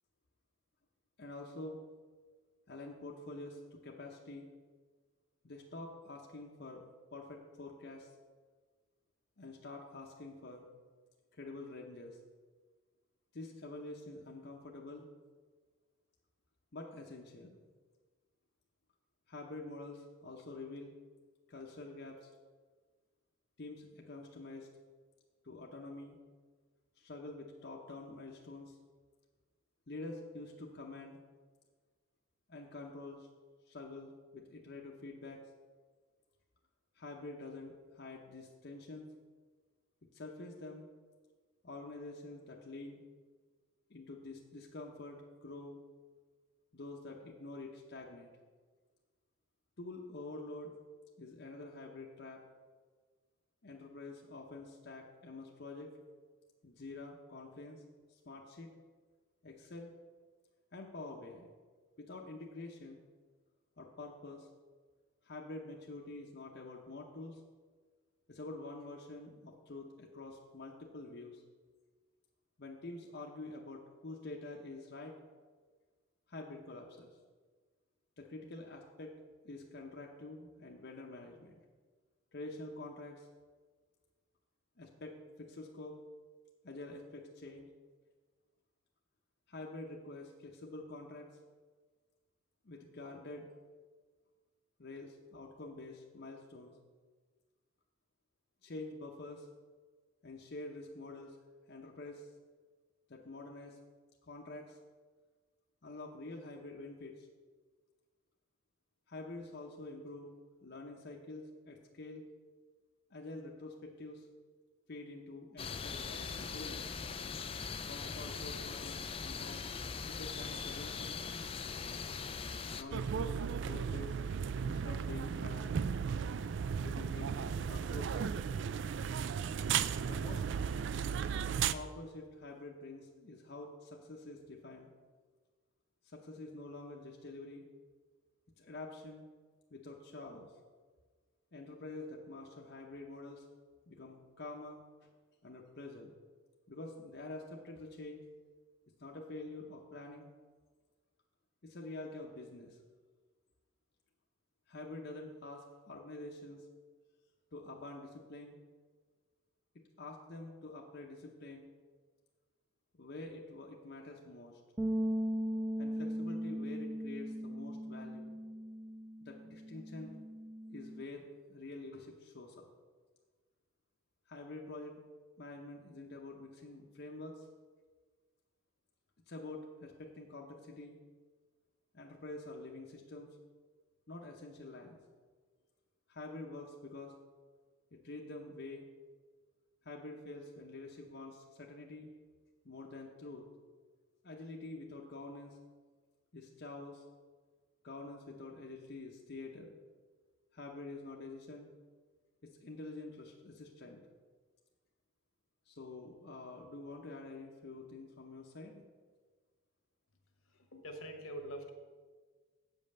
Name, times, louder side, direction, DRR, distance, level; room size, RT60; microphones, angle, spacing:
voice 1, 1.2-1.8 2.7-4.5 5.4-6.8 7.1-8.1 9.4-10.7 11.3-12.2 13.3-15.1 16.7-17.6 19.3-20.9 21.5-22.3 23.6-24.7 25.4-26.2 27.0-28.8 29.9-31.2 32.5-33.3 33.7-35.4 37.0-39.1 40.1-40.9 41.6-43.0 43.9-45.8 46.7-48.3 49.8-50.7 51.2-52.4 53.6-55.9 56.6-57.8 58.1-58.7 59.4-59.9 60.7-61.5 62.0-63.0 63.8-64.5 65.2-67.4 68.3-71.4 72.6-75.2 76.3-77.1 78.2-79.2 79.4-81.6 82.3-83.3 84.8-85.9 86.6-87.7 89.5-91.3 92.6-93.5 94.8-96.7 98.6-99.5 100.2-101.4 101.7-102.3 103.1-103.8 104.2-104.8 105.8-107.3 109.1-110.3 110.6-112.3 113.1-114.3 114.9-116.9 117.9-119.7 120.0-121.2 122.8-124.2 124.6-125.6 126.8-128.4 130.1-130.4 131.7-134.9 136.0-137.7 138.6-139.2 139.7-140.5 141.5-143.5 143.9-144.8 145.4-146.1 146.7-148.2 149.0-150.3 151.6-152.8 154.7-156.7 157.5-158.6 159.7-161.7 163.0-164.6 165.8-168.3 169.2-170.2 170.7-172.7 174.3-175.0 175.4-177.5 179.3-181.0 181.9-183.3 184.1-185.0 186.1-187.1 187.9-188.8 189.8-192.1 192.6-193.5 194.2-195.6 196.3-197.0 197.8-199.8 200.5-201.7 202.4-204.0 205.7-208.8, left 2 dB, 50° left, 0 dB, 0.7 m, -47 dB
sound 1, 115.6-122.8, left 5 dB, 25° left, 0.4 m, -41 dB
sound 2, 122.9-131.7, right 7 dB, 60° right, 0.3 m, -35 dB
sound 3, 164.8-171.0, equal, 20° right, 0.8 m, -38 dB
voice 2, 210.7-211.7, equal, 75° left, 5 dB, 1.2 m, -44 dB
8.0 x 5.3 x 6.6 m, 1.4 s
head